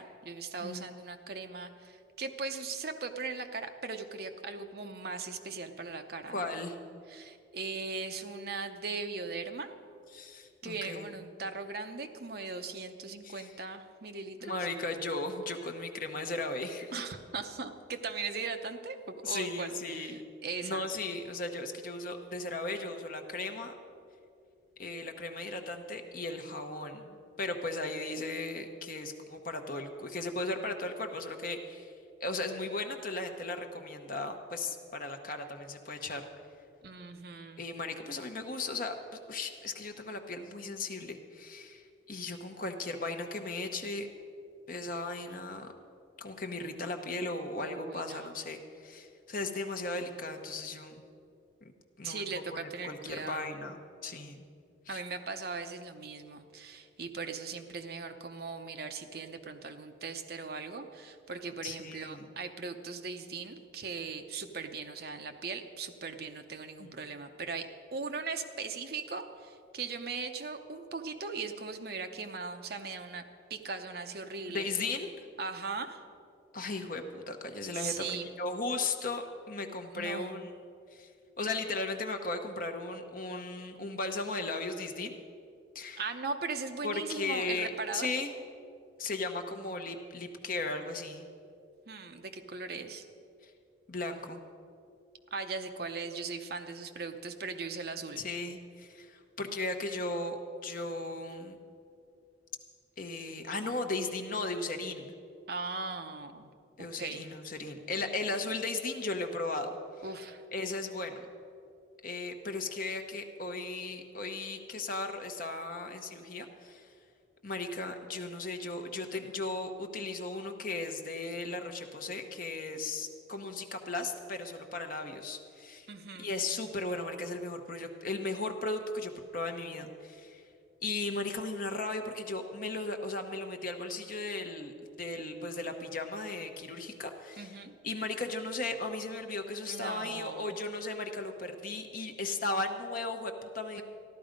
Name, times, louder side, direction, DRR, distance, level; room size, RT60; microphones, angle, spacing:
voice 1, 0.0-6.5 7.1-9.7 10.6-14.6 16.9-20.9 36.8-37.6 47.6-48.4 52.0-53.5 54.9-73.2 73.5-74.7 75.4-76.0 77.7-78.3 79.9-80.5 86.0-88.1 91.9-93.0 95.3-98.2 105.5-106.5 106.8-107.2 110.0-110.4 125.9-126.3 137.4-137.7 139.7-140.6 143.8-143.9, right 4 dB, 55° right, 7 dB, 0.7 m, -39 dB
voice 2, 6.3-6.8 10.1-11.2 13.2-13.5 14.4-16.9 19.2-20.2 20.6-23.7 24.8-31.9 32.2-36.2 37.6-44.1 44.7-45.7 46.2-51.0 52.0-54.4 54.9-55.0 61.6-62.3 66.8-66.9 74.5-75.1 76.5-80.5 80.9-81.1 81.4-85.1 85.7-86.0 86.8-88.3 89.0-91.3 93.4-93.5 93.9-94.4 98.2-100.4 100.6-101.6 103.0-105.1 106.8-109.8 110.5-111.2 112.0-116.9 117.4-125.9 126.2-130.4 130.8-137.6 137.8-143.8, left 2 dB, 45° left, 5 dB, 0.9 m, -36 dB
14.0 x 12.0 x 5.1 m, 2.5 s
head